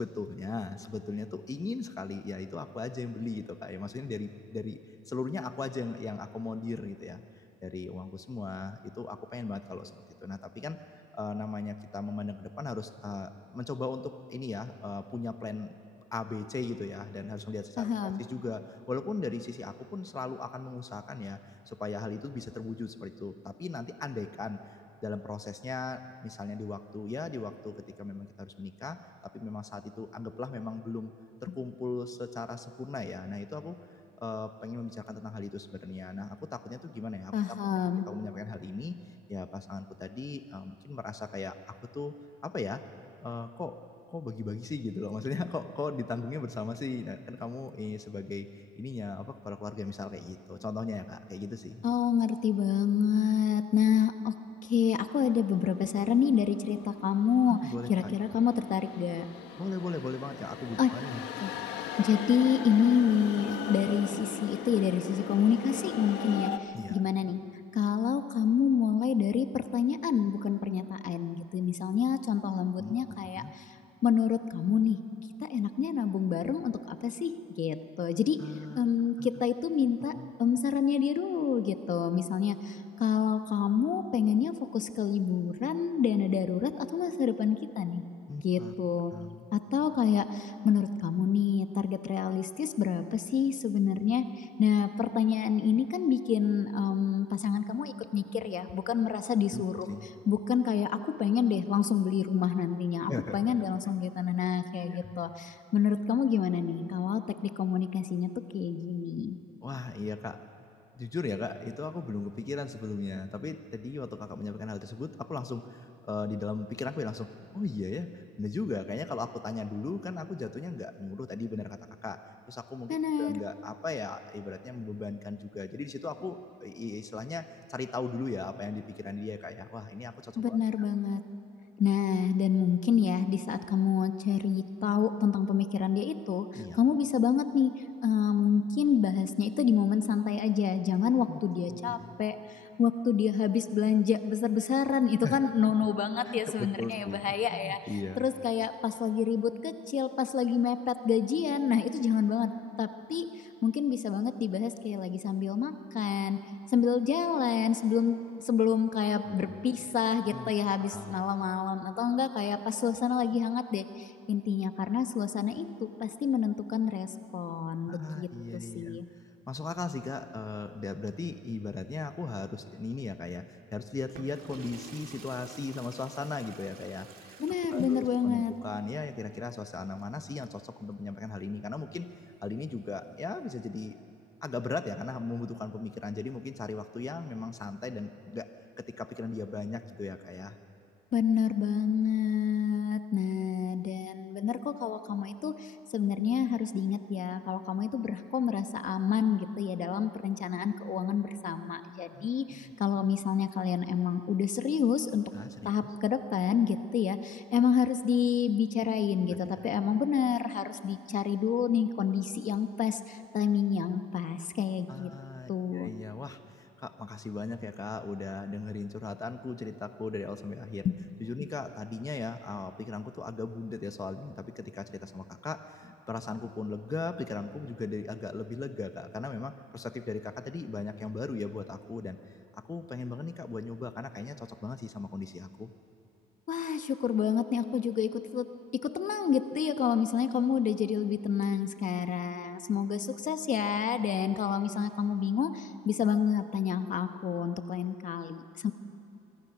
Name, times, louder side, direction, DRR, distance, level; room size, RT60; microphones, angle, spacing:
voice 1, 0.0-9.9 10.2-10.8 11.1-15.7 16.1-29.0 29.2-31.1 31.4-37.8 38.1-42.1 42.4-42.8 43.2-43.8 44.1-51.8 57.5-58.1 59.6-61.2 66.7-67.0 72.8-72.9 73.4-73.5 78.4-78.8 79.2-79.3 80.2-80.3 88.3-88.7 89.1-89.5 99.5-99.6 99.9-100.1 103.1-103.4 104.8-105.2 109.6-110.4 111.0-117.3 117.5-122.2 122.5-130.6 136.5-136.8 141.3-141.4 141.7-142.2 145.2-145.3 146.2-147.2 147.5-148.2 159.2-159.7 160.3-160.5 160.8-161.1 167.9-177.4 177.7-182.1 182.4-184.0 184.4-188.5 188.8-190.6 202.1-202.7 205.3-205.9 209.3-209.7 214.9-220.8 221.2-235.7, left 4 dB, 20° left, 9 dB, 1.0 m, -38 dB
voice 2, 17.8-18.2 37.3-38.1 51.8-54.3 54.6-57.6 57.9-59.2 60.8-60.9 61.4-61.5 62.0-67.4 67.7-73.8 74.0-75.0 75.4-77.3 77.6-78.4 78.8-80.1 80.4-88.0 88.4-89.1 89.5-99.9 100.3-107.2 107.6-109.4 122.9-123.4 130.4-131.2 131.8-137.7 138.0-147.8 148.2-152.5 152.8-156.4 156.7-158.2 158.4-169.1 177.4-178.5 191.1-205.2 205.6-215.1 215.5-215.9 220.8-221.0 236.5-238.5 238.7-248.7, left 8 dB, 50° left, 9 dB, 1.1 m, -28 dB
sound 1, 54.9-66.6, left 10 dB, 90° left, 1.1 m, -39 dB
toilet flushing and water refill, 174.0-180.7 182.0-183.4, right 7 dB, 60° right, 2.0 m, -51 dB
25.0 x 23.5 x 6.1 m, 2.8 s
cardioid pair, 110°, 17 cm